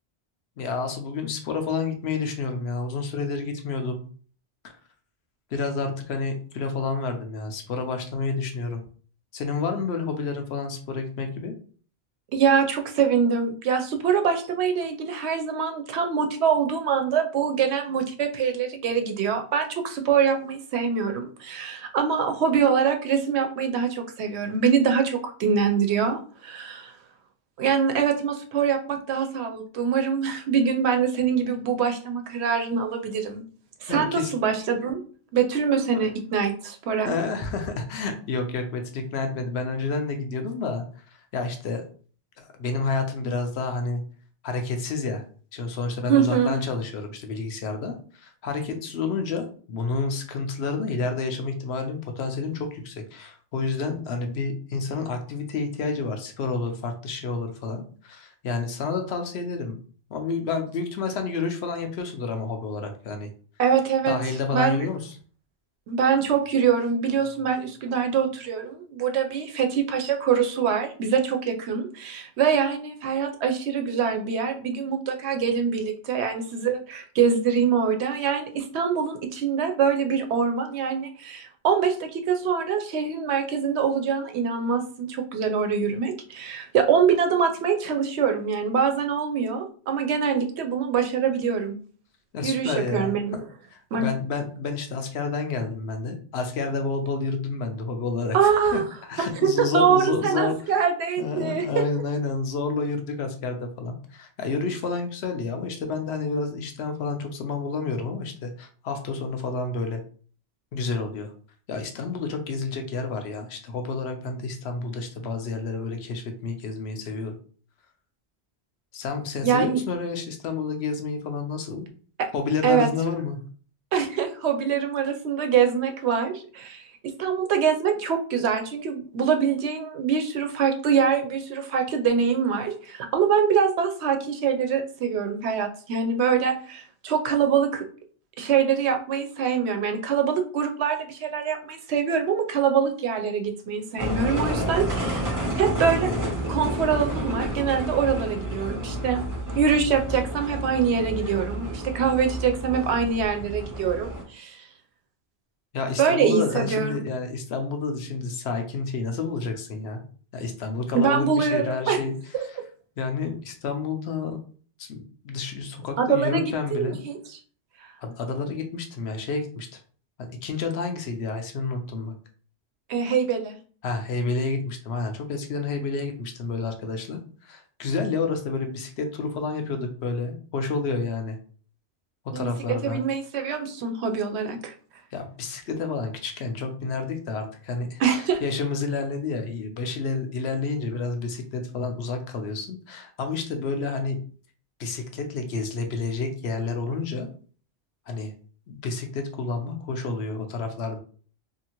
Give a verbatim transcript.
Ya aslında bugün spora falan gitmeyi düşünüyorum ya. Uzun süredir gitmiyordum. Biraz artık hani kilo falan verdim ya. Spora başlamayı düşünüyorum. Senin var mı böyle hobilerin falan spora gitmek gibi? Ya, çok sevindim. Ya, spora başlamayla ilgili her zaman tam motive olduğum anda bu gelen motive perileri geri gidiyor. Ben çok spor yapmayı sevmiyorum ama hobi olarak resim yapmayı daha çok seviyorum. Beni daha çok dinlendiriyor. Yani, evet ama spor yapmak daha sağlıklı. Umarım bir gün ben de senin gibi bu başlama kararını alabilirim. Ya Sen kes nasıl başladın? Betül mü seni ikna etti spora? Eh, Yok yok, Betül ikna etmedi. Ben önceden de gidiyordum da. Ya işte benim hayatım biraz daha hani hareketsiz ya. Şimdi sonuçta ben Hı hı. uzaktan çalışıyorum işte bilgisayarda. Hareketsiz olunca bunun sıkıntılarını ileride yaşama ihtimalim, potansiyelim çok yüksek. O yüzden hani bir insanın aktiviteye ihtiyacı var. Spor olur, farklı şey olur falan. Yani sana da tavsiye ederim. Ama büyük, ben büyük ihtimal sen yürüyüş falan yapıyorsundur ama hobi olarak. Yani Evet, evet. sahilde falan Ben yürüyor musun? Ben çok yürüyorum. Biliyorsun ben Üsküdar'da oturuyorum. Burada bir Fethi Paşa korusu var. Bize çok yakın. Ve yani Ferhat aşırı güzel bir yer. Bir gün mutlaka gelin birlikte. Yani sizi gezdireyim orada. Yani İstanbul'un içinde böyle bir orman. Yani on beş dakika sonra şehrin merkezinde olacağına inanmazsın. Çok güzel orada yürümek. Ya on bin adım atmaya çalışıyorum yani. Bazen olmuyor ama genellikle bunu başarabiliyorum. Ya Yürüyüş süper yapıyorum ya. benim. Ben ben ben işte askerden geldim ben de. Askerde bol bol yürüdüm ben de hobi olarak. Aa, Zor doğru zor sen zor. Aa, askerdeydin. aynen aynen zorla yürüdük askerde falan. Ya yürüyüş falan güzel ya ama işte ben de hani biraz işten falan çok zaman bulamıyorum ama işte hafta sonu falan böyle güzel oluyor. Ya İstanbul'da çok gezilecek yer var ya. İşte hobi olarak ben de İstanbul'da işte bazı yerlere böyle keşfetmeyi, gezmeyi seviyorum. Sen sen seviyor Yani musun öyle işte İstanbul'da gezmeyi falan, nasıl? e- Hobilerin arasında evet. var mı? Hobilerim arasında gezmek var. İstanbul'da gezmek çok güzel çünkü bulabileceğin bir sürü farklı yer, bir sürü farklı deneyim var. Ama ben biraz daha sakin şeyleri seviyorum Ferhat. Yani böyle çok kalabalık şeyleri yapmayı sevmiyorum. Yani kalabalık gruplarla bir şeyler yapmayı seviyorum ama kalabalık yerlere gitmeyi sevmiyorum. O yüzden hep böyle konfor alanım var. Genelde oralara gidiyorum. İşte yürüyüş yapacaksam hep aynı yere gidiyorum. İşte kahve içeceksem hep aynı yerlere gidiyorum. Ya Böyle iyi İstanbul'da da sen şimdi hissediyorum. yani İstanbul'da da şimdi sakin şeyi nasıl bulacaksın ya? Ya İstanbul Ben kalabalık bir şehir, buluyorum. her şey. Yani İstanbul'da dış sokakta Adalara yürürken gittin mi bile hiç? ad- adalara gitmiştim ya, şeye gitmiştim. Hani ikinci ada hangisiydi ya, ismini unuttum bak. E, Heybeli. Ha, Heybeli'ye gitmiştim aynen. Çok eskiden Heybeli'ye gitmiştim böyle arkadaşlar. Güzel ya, orası da böyle bisiklet turu falan yapıyorduk böyle. Hoş oluyor yani o Bisiklete taraflarda. binmeyi seviyor musun hobi olarak? Ya bisiklete falan küçükken çok binerdik de artık hani yaşımız ilerledi ya, iyi. Baş iler, ilerleyince biraz bisiklet falan uzak kalıyorsun. Ama işte böyle hani bisikletle gezilebilecek yerler olunca hani bisiklet kullanmak hoş oluyor o taraflarda.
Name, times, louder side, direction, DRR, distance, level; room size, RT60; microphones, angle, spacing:
voice 1, 0.6-4.0 4.6-4.7 5.5-8.8 9.3-11.5 33.9-34.3 37.0-40.8 41.3-41.8 42.4-44.0 44.4-45.2 45.5-59.8 60.1-63.3 64.1-65.1 92.3-93.1 93.7-98.8 99.1-100.6 101.2-110.0 110.7-111.3 111.7-117.4 118.9-121.9 122.3-123.4 155.7-160.0 160.3-162.2 162.4-162.6 163.0-164.4 164.8-167.0 168.0-169.7 170.2-172.2 173.8-181.4 182.2-183.0 185.1-188.0 188.4-194.2 194.8-197.3 198.1-198.3 198.7-201.0, left 4 dB, 75° left, 6 dB, 0.9 m, -29 dB
voice 2, 12.3-26.9 27.6-33.4 33.8-35.0 35.3-37.1 46.1-46.5 63.6-64.1 64.5-64.8 65.9-91.8 92.4-93.4 93.9-94.1 98.3-98.8 99.4-101.8 119.4-119.8 122.2-122.3 122.6-122.9 123.9-137.9 138.4-146.1 146.5-149.2 149.5-154.6 155.9-157.0 160.9-162.0 166.0-167.1 172.9-173.6 182.3-182.5 182.8-184.7 188.0-188.4, right 7 dB, 85° right, 6 dB, 0.9 m, -24 dB
sound 1, 144.0-154.2, right 1 dB, 20° right, 0.7 m, -30 dB
2.7 x 2.6 x 2.8 m, 0.42 s
omnidirectional pair, 1.1 m